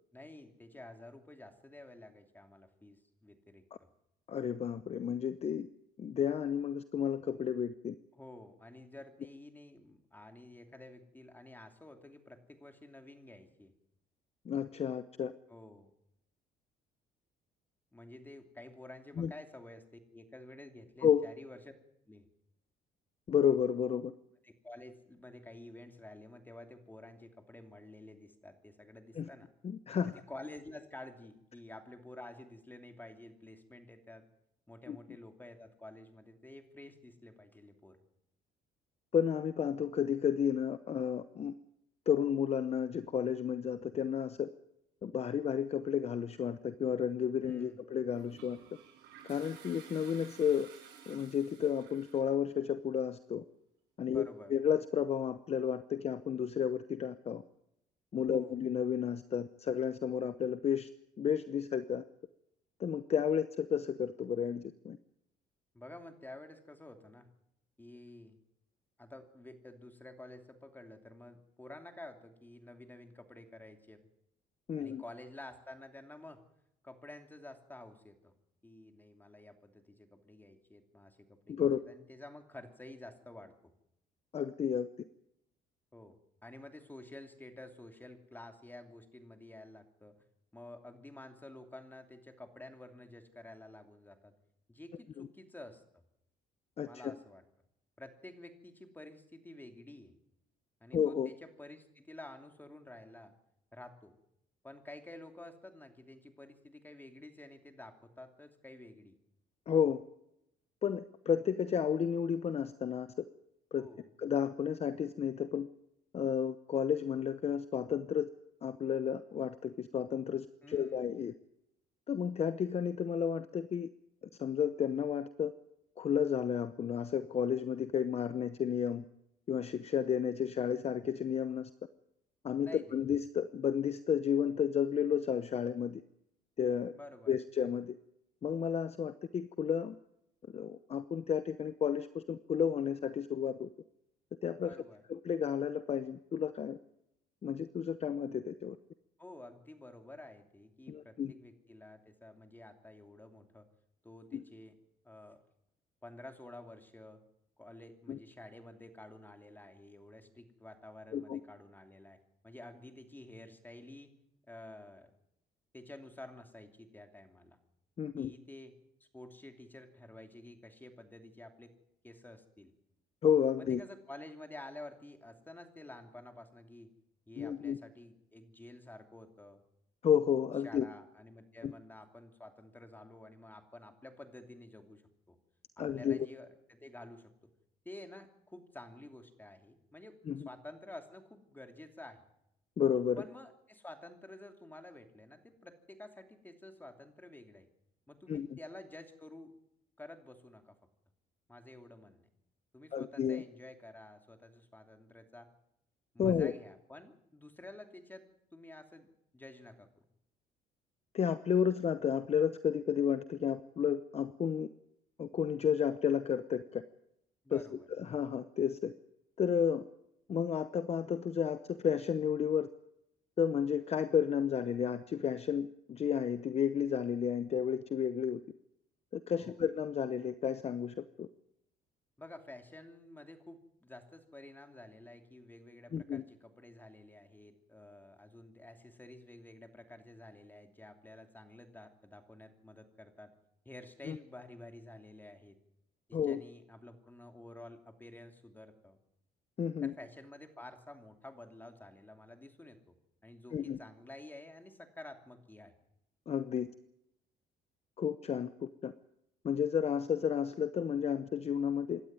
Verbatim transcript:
नाही, त्याचे एक हजार रुपये जास्त द्यावे लागायचे आम्हाला फीस व्यतिरिक्त. अरे बापरे! म्हणजे ते द्या आणि मगच तुम्हाला कपडे भेटतील. हो आणि जर तेही नाही आणि एखाद्या व्यक्तीला आणि असं होतं, की प्रत्येक वर्षी नवीन घ्यायचे. अच्छा, अच्छा. हो. म्हणजे ते काही पोरांची मग हं. काय सवय असते, की एकाच वेळेस घेतले आणि हो. चारही वर्षात घातले. बरोबर, बरोबर. मग ते कॉलेजमध्ये काही इव्हेंट्स राहिले, मग तेव्हा ते पोरांचे कपडे मळलेले दिसतात, ते सगळं दिसतं ना. मग ती कॉलेजलाच काळजी, की आपले पोरं असे दिसले नाही पाहिजे. प्लेसमेंट येतात, मोठे-मोठे लोकं येतात कॉलेजमध्ये, ते फ्रेश दिसले पाहिजे हे पोरं. पण आम्ही पाहतो कधी-कधी आहे ना, अ, अ, तरुण मुलांना जे कॉलेजमध्ये जातात त्यांना असं भारी-भारी कपडे घालूशी वाटतात किंवा रंगीबेरंगी हं. कपडे घालूशी वाटतात. कारण की एक नवीनच अ, म्हणजे तिथं आपण सोळा वर्षाच्या पुढं असतो आणि एक बरोबर. वेगळाच प्रभाव आपल्याला वाटतं, की आपण दुसऱ्यावरती टाकावा. हो. मुलं-मुली नवीन असतात. सगळ्यांसमोर आपल्याला बेस्ट बेस्ट दिसायचं असतं. तर मग त्यावेळेसचं कसं करतो बरं ॲडजस्टमेंट? बघा मग त्यावेळेस कसं होतं ना, की आता वे दुसऱ्या कॉलेजचं पकडलं, तर मग पोरांना काय होतं, की नवीन-नवीन कपडे करायचे आहेत हं, आणि हं. कॉलेजला असताना त्यांना मग कपड्यांचं जास्त हौस येतं, की नाही मला या पद्धतीचे कपडे घ्यायचे आहेत, मग असे कपडे घ्यायचे बरोबर. आहेत आणि त्याचा मग खर्चही जास्त वाढतो. अगदी, अगदी. हो. आणि मग ते सोशल स्टेटस, सोशल क्लास या गोष्टींमध्ये यायला लागतं. मग अगदी माणसं लोकांना त्याच्या कपड्यांवरनं जज करायला लागून जातात, जे की हं, हं. चुकीचं असतं. मला अच्छा. असं वाटतं. प्रत्येक व्यक्तीची परिस्थिती वेगळी आहे आणि हो, तो हो. त्याच्या परिस्थितीला अनुसरून राहायला राहतो. पण काही-काही लोकं असतात ना, की त्यांची परिस्थिती काही वेगळीच आहे आणि ते दाखवतातच काही वेगळी. हो. पण प्रत्येकाच्या आवडी-निवडी पण असतं ना, असं हो. प्रत्येक दाखवण्यासाठीच नाही तर पण अ, कॉलेज म्हणलं का स्वातंत्र्यच आपल्याला वाटतं, की स्वातंत्र्यच जग हं. आहे हे. तर मग त्या ठिकाणी तर मला वाटतं, की समजा त्यांना वाटतं खुलं झालोय आपण. असं कॉलेजमध्ये काही मारण्याचे नियम किंवा शिक्षा देण्याचे शाळेसारखेचे नियम नसतात. आम्ही तर नाही, नाही. बंदिस्त बंदिस्त जीवन तर जगलेलोच आहोत शाळेमध्ये, त्या बरोबर. देशच्यामध्ये. मग मला असं वाटतं, की खुलं अ, आपण त्या ठिकाणी कॉलेजपासून खुलं होण्यासाठी सुरुवात होतो. तर त्या बरोबर. प्रकारचे कपडे घालायला पाहिजे. तुला काय म्हणजे तुझं काय मत आहे त्याच्यावरती? हो, अगदी बरोबर आहे ते, की हं, हं, प्रत्येक व्यक्तीला त्याचा म्हणजे आता एवढं मोठं तो हं, त्याचे अ, पंधरा सोळा वर्ष कॉलेज हं. म्हणजे शाळेमध्ये काढून आलेला आहे. एवढ्या स्ट्रिक्ट हो, हो. वातावरणमध्ये काढून आलेला आहे. म्हणजे अगदी त्याची हेअरस्टाईलही अ, त्याच्यानुसार नसायची त्या टायमाला, हं, हं. की ते स्पोर्ट्सचे टीचर ठरवायचे, की कशा पद्धतीचे आपले केस असतील. हो, मग ते अगदी. कसं कॉलेजमध्ये आल्यावरती असतं ते लहानपणापासून, की हे हं, हं. आपल्यासाठी एक जेलसारखं होतं, हो, हो. अगदी. शाळा आणि मग हं. त्यामधनं आपण स्वातंत्र्य झालो आणि मग आपण आपल्या पद्धतीने जगू शकतो. अगदी आपल्याला जे बरोबर. वाटतं ते घालू शकतो. ते आहे ना खूप चांगली गोष्ट आहे. म्हणजे हं, हं. स्वातंत्र्य असणं खूप गरजेचं आहे. बरोबर आहे. पण मग ते स्वातंत्र्य जर तुम्हाला भेटलंय ना, ते प्रत्येकासाठी त्याचं स्वातंत्र्य वेगळं आहे. मग तुम्ही हं, हं. त्याला जज करू करत बसू नका फक्त. माझं एवढं म्हणणं आहे. तुम्ही अगदी. स्वतःचा एन्जॉय करा, स्वतःच्या स्वातंत्र्याचा मजा हो. घ्या. पण दुसऱ्याला त्याच्यात तुम्ही असं जज नका करू. ते आपल्यावरच राहतं. आपल्यालाच कधी-कधी वाटतं, की आपलं आपण कोणी जज आपल्याला करतंय काय? बरोबर. तसंच हां, हां. तेच आहे. तर अ, मग आता पाहता तुझं आजचं फॅशन निवडीवर तर म्हणजे काय परिणाम झालेले? आजची फॅशन जी आहे ती वेगळी झालेली आहे आणि त्यावेळेसची वेगळी होती. तर कसे हो. परिणाम झालेले काय सांगू शकतो? बघा फॅशनमध्ये खूप जास्तच परिणाम झालेला आहे, की वेगवेगळ्या हं, हं. प्रकारचे कपडे झालेले आहेत. अ, अजून ते ॲक्सेसरीज वेगवेगळ्या प्रकारचे झालेले आहेत, जे आपल्याला चांगलं दा दाखवण्यात मदत करतात. हं. हेअरस्टाईल भारी-भारी झालेले आहेत, हो. ज्याच्याने आपलं पूर्ण ओव्हरऑल अपीअरन्स सुधारतं. हं, तर हं. फॅशनमध्ये फारसा मोठा बदलाव झालेला मला दिसून येतो आणि जो हं, की हं. चांगलाही आहे आणि सकारात्मकही आहे. अगदीच. खूप छान, खूप छान. म्हणजे जर असं जर असलं तर म्हणजे आमच्या जीवनामध्ये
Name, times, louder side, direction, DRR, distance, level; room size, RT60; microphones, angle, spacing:
voice 1, 0.1-3.9 8.1-13.7 15.5-15.9 17.9-21.7 22.1-22.3 24.4-29.5 30.1-34.3 34.7-38.0 47.5-47.9 54.1-54.5 58.3-58.6 65.7-67.3 67.8-68.4 69.0-74.0 74.8-76.4 76.8-78.3 78.6-83.5 85.9-90.2 90.5-94.3 94.7-96.0 96.8-97.4 98.0-100.1 100.8-103.3 103.7-104.2 104.6-109.1 113.8-114.1 120.6-121.1 132.6-133.0 136.9-137.3 144.6-145.0 149.2-153.7 154.0-154.7 155.0-155.4 156.0-157.2 157.6-162.2 162.4-164.1 164.5-165.1 165.7-167.6 168.2-171.7 172.0-172.7 173.6-176.9 177.3-179.6 180.6-185.0 185.3-185.4 185.8-187.3 187.8-190.2 190.5-192.2 193.2-197.7 198.1-199.5 200.0-200.8 201.5-202.3 202.7-205.5 206.1-209.9 217.4-217.9 229.3-229.6 232.2-243.3 243.6-245.6 246.1-249.0 249.8-252.9 253.2-255.7, left 1 dB, 10° left, 5 dB, 2.9 m, -51 dB
voice 2, 4.3-5.7 6.0-7.9 14.5-15.3 19.2-19.3 21.0-21.3 23.3-24.1 29.2-29.3 29.6-30.1 34.9-35.0 39.1-41.5 42.1-44.5 45.0-48.6 49.3-50.7 51.1-53.4 54.0-57.4 58.1-60.9 61.2-62.0 62.8-65.0 74.7-75.0 81.5-81.8 84.3-84.9 95.2-95.3 96.8-97.1 100.9-101.3 109.7-110.0 110.8-113.1 113.7-113.9 114.2-115.7 116.1-118.3 118.6-121.3 122.1-123.9 124.4-125.5 126.0-129.0 129.5-131.7 132.4-136.0 136.6-136.9 137.3-138.0 138.4-140.0 140.5-143.7 144.4-144.8 145.1-146.8 147.4-148.8 150.9-151.3 154.3-154.4 158.1-158.2 161.1-161.4 168.0-168.3 173.2-173.8 177.4-177.8 180.0-180.9 181.6-181.7 185.8-186.3 190.3-190.5 192.8-193.2 198.3-198.6 202.9-203.4 206.2-206.5 211.1-214.7 215.2-216.8 217.5-218.9 219.4-219.8 220.3-222.7 223.4-228.4 229.1-231.3 235.9-236.2 244.0-244.2 246.1-246.4 249.6-249.9 253.5-253.8 256.3-256.7 258.0-258.9 259.4-262.0, left 8 dB, 40° left, 12 dB, 0.8 m, -32 dB
Toilet flush, 48.1-52.4, right 8 dB, 80° right, 7.7 m, -54 dB
26.5 x 12.0 x 9.5 m, 0.81 s
cardioid pair, 110°, 17 cm